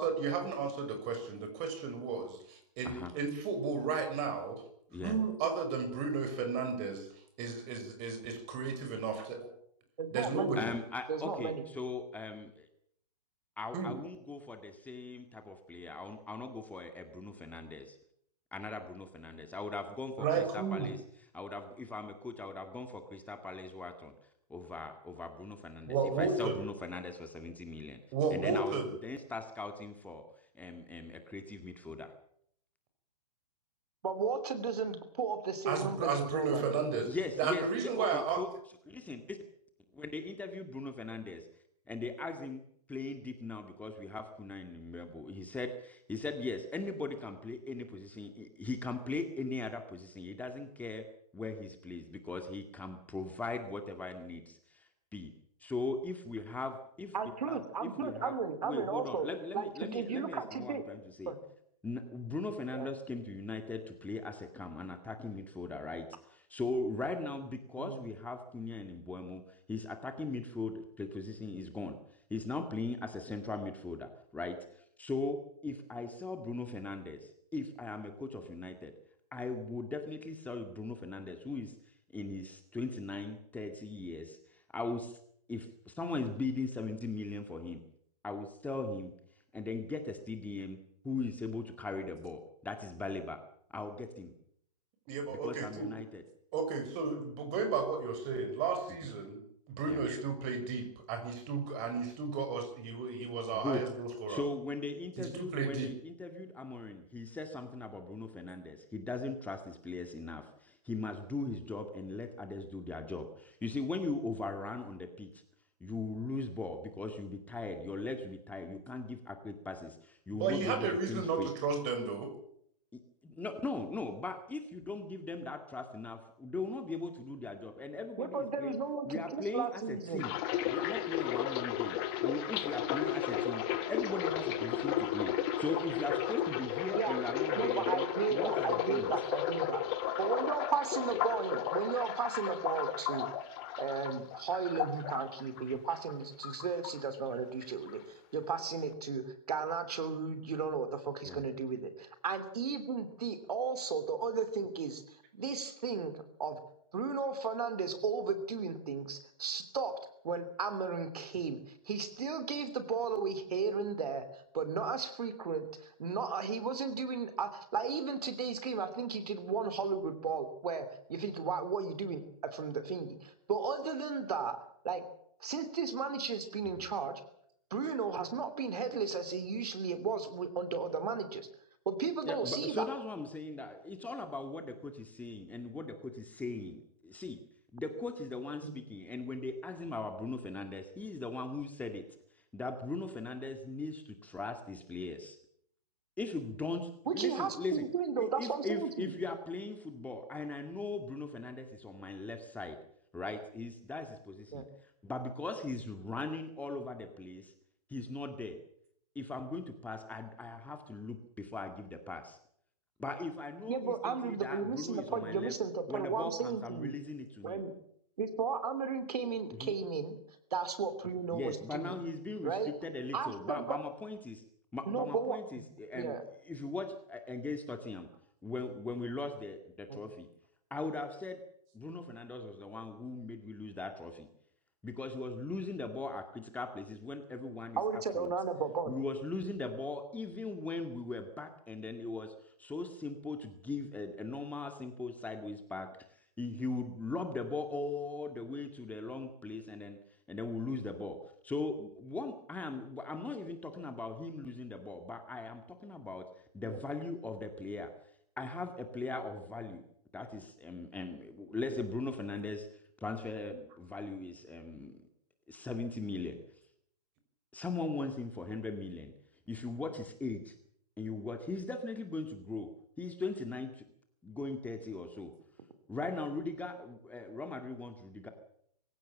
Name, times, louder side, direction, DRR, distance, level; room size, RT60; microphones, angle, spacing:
voice 1, 0.0-4.6 5.0-7.1 7.4-9.5 10.1-10.7 13.7-13.9 20.2-20.9 25.9-26.6 28.1-28.9 35.7-38.4 95.1-95.9 96.5-99.4 99.8-104.4 105.2-105.9 120.3-122.3, right 5 dB, 35° right, 8 dB, 6.4 m, -34 dB
voice 2, 10.0-10.6 11.1-11.6 34.0-36.8 57.1-59.3 59.5-60.8 61.3-61.4 62.7-62.9 67.8-68.0 128.2-130.2 136.9-137.2 137.6-139.8 140.2-143.3 143.8-155.0 155.3-156.6 156.9-159.9 160.2-161.6 161.8-174.6 174.8-175.0 175.4-177.2 177.7-181.5 181.9-182.9 188.6-188.7 197.1-199.1 204.5-204.6 213.7-216.9 217.4-217.7 218.2-220.2 220.5-221.9 222.4-222.7 223.1-223.8 224.9-225.4 225.9-226.2 229.9-230.0 237.8-238.9 256.7-256.8, right 5 dB, 70° right, 11 dB, 3.0 m, -35 dB
voice 3, 10.6-12.7 13.6-18.0 18.5-21.0 21.3-24.1 24.5-28.0 28.3-30.2 30.6-32.1 37.0-38.5 38.9-39.4 39.9-41.5 41.9-42.6 42.9-51.1 51.3-55.3 55.6-58.3 58.6-61.3 61.8-72.0 72.3-78.9 79.3-85.2 85.5-87.8 88.2-89.1 89.5-90.8 91.0-93.4 93.7-94.3 95.3-96.2 99.9-100.0 103.5-103.8 104.3-115.4 115.8-121.5 122.9-128.8 129.1-130.4 130.6-138.0 138.3-139.1 145.7-145.8 151.2-151.5 176.8-176.9 182.2-187.4 187.7-192.0 192.5-195.4 196.2-197.9 198.2-202.8 203.1-207.5 207.9-208.6 209.2-212.4 213.0-215.5 215.9-217.6 219.6-219.7 221.3-224.4 224.7-226.2 226.4-228.1 228.4-230.3 230.7-231.4 231.7-234.3 234.8-238.3 238.9-250.0 250.3-256.3 256.5-257.9 258.4-259.8 260.1-262.7 263.0-265.0 265.5-266.4 267.5-269.1 269.5-270.6 271.0-272.7 273.0-273.9 274.2-275.3 275.9-278.3, left 3 dB, 5° left, 6 dB, 2.1 m, -40 dB
sound 1, 130.2-146.1 146.4-147.3 147.6-148.0, left 12 dB, 35° left, 2.0 m, -34 dB
25.5 x 16.0 x 7.5 m, 0.67 s
hypercardioid pair, 130°, 20 cm